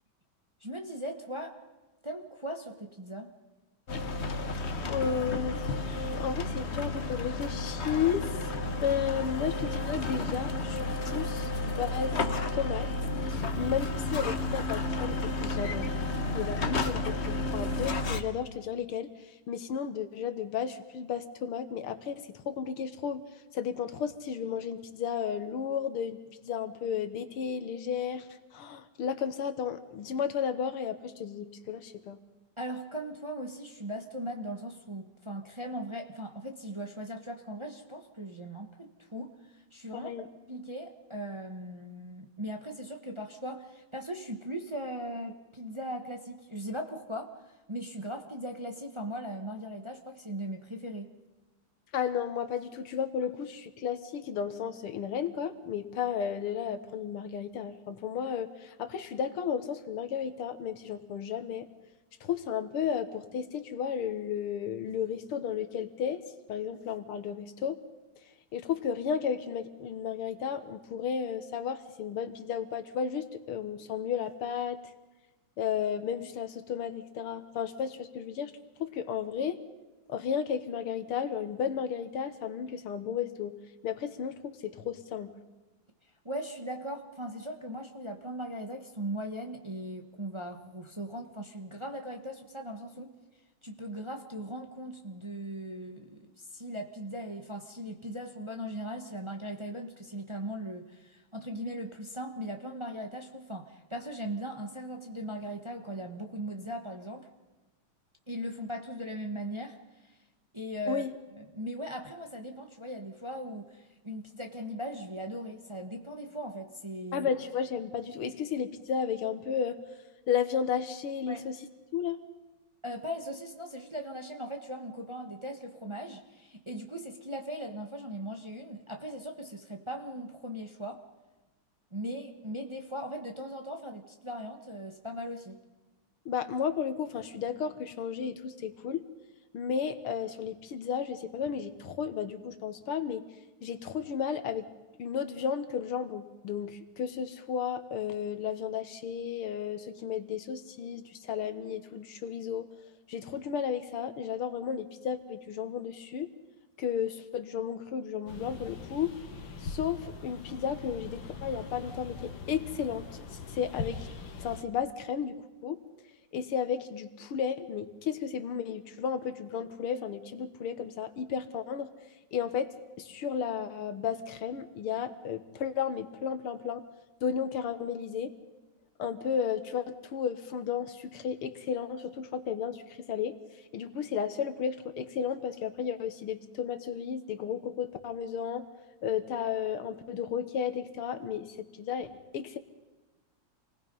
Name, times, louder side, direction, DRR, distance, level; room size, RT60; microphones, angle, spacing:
voice 1, 0.6-1.6 2.0-3.3 32.6-51.1 86.2-93.2 93.6-107.3 108.3-110.2 110.5-111.0 111.4-117.3 121.3-121.4 122.8-131.0 131.9-135.6, equal, 15° right, 4 dB, 1.1 m, -39 dB
sound 1, 3.9-18.2, left 2 dB, 40° left, 1.1 m, -32 dB
voice 2, 4.9-8.3 8.8-12.2 12.5-12.9 13.2-15.9 16.3-23.2 23.5-28.3 28.5-32.2 39.9-40.2 51.9-61.7 62.2-66.2 66.5-67.8 68.5-74.8 75.6-78.5 78.8-79.6 80.1-83.6 83.8-85.3 110.9-111.1 117.1-119.8 120.3-121.6 121.9-122.2 136.3-139.1 139.5-143.2 143.6-144.7 145.0-152.7 153.1-156.3 156.8-159.2 159.6-164.1 164.4-165.8 166.3-171.9 172.3-176.8 177.2-178.3 179.0-183.4 183.7-188.7 189.0-192.6, left 8 dB, 85° left, 10 dB, 2.2 m, -33 dB
sound 2, 158.3-164.6, left 4 dB, 65° left, 2.2 m, -41 dB
28.0 x 19.5 x 5.5 m, 1.1 s
omnidirectional pair, 2.4 m